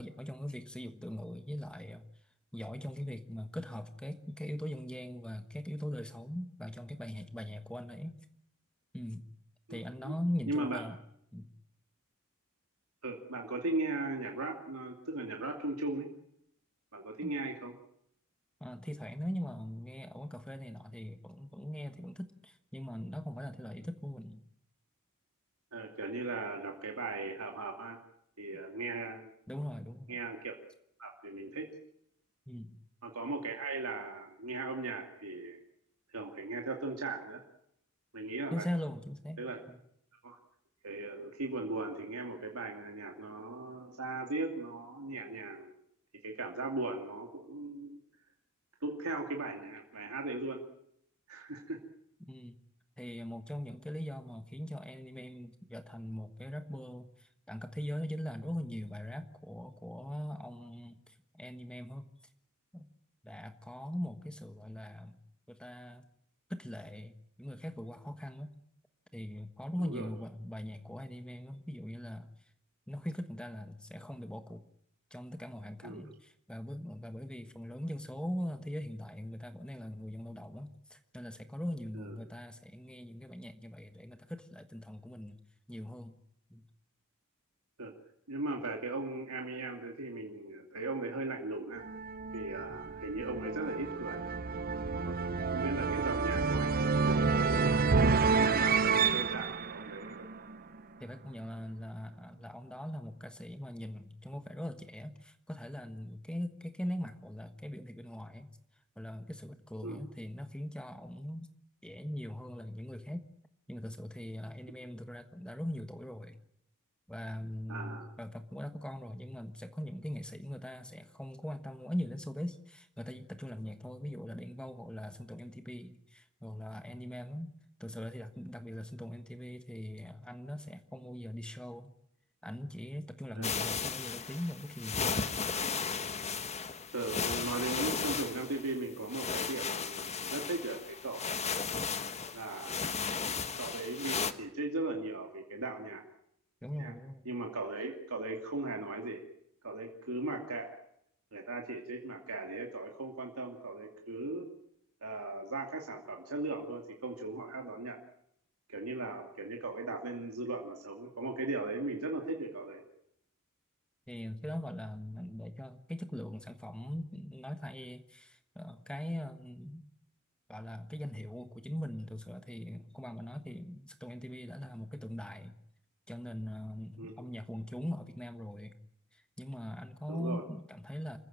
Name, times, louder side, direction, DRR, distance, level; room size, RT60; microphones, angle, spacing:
voice 1, 0.0-2.0 2.5-8.2 8.9-9.3 9.7-11.0 11.3-11.5 17.2-17.3 18.6-24.4 29.5-30.2 32.5-32.7 38.5-39.4 39.7-39.8 52.3-52.6 53.0-62.1 62.7-62.9 63.2-65.2 65.5-66.0 66.5-68.5 69.1-72.3 72.9-74.6 75.1-85.4 85.7-86.2 86.5-86.6 95.8-95.9 101.0-108.5 109.0-111.5 111.8-113.2 113.7-116.4 117.1-127.5 127.8-131.9 132.4-135.3 146.6-147.2 164.1-169.9 170.5-175.5 176.1-178.7 179.1-181.2, equal, 5° left, 8 dB, 1.4 m, -41 dB
voice 2, 9.7-10.1 10.5-10.8 13.0-16.1 16.9-17.8 25.7-28.0 28.4-29.3 30.1-30.5 31.0-31.7 33.0-35.6 36.1-37.4 38.1-38.6 39.4-39.6 40.2-40.4 40.8-45.7 46.2-48.0 48.8-50.6 51.3-51.8 69.8-70.1 75.8-76.0 81.9-82.2 87.8-87.9 88.3-91.8 92.3-94.2 94.9-95.2 95.5-98.0 98.3-100.3 109.8-110.0 117.7-118.1 133.4-133.5 136.9-141.4 142.3-142.8 143.6-146.0 146.8-146.9 147.2-149.2 149.6-150.8 151.3-154.5 155.0-158.0 158.7-162.8 177.0-177.1 180.1-180.4, right 2 dB, 85° right, 2 dB, 2.7 m, -38 dB
sound 1, 91.8-100.8, right 4 dB, 45° right, 0.9 m, -30 dB
sound 2, 133.4-144.3, left 5 dB, 30° left, 1.3 m, -35 dB
28.0 x 15.0 x 8.8 m, 0.73 s
head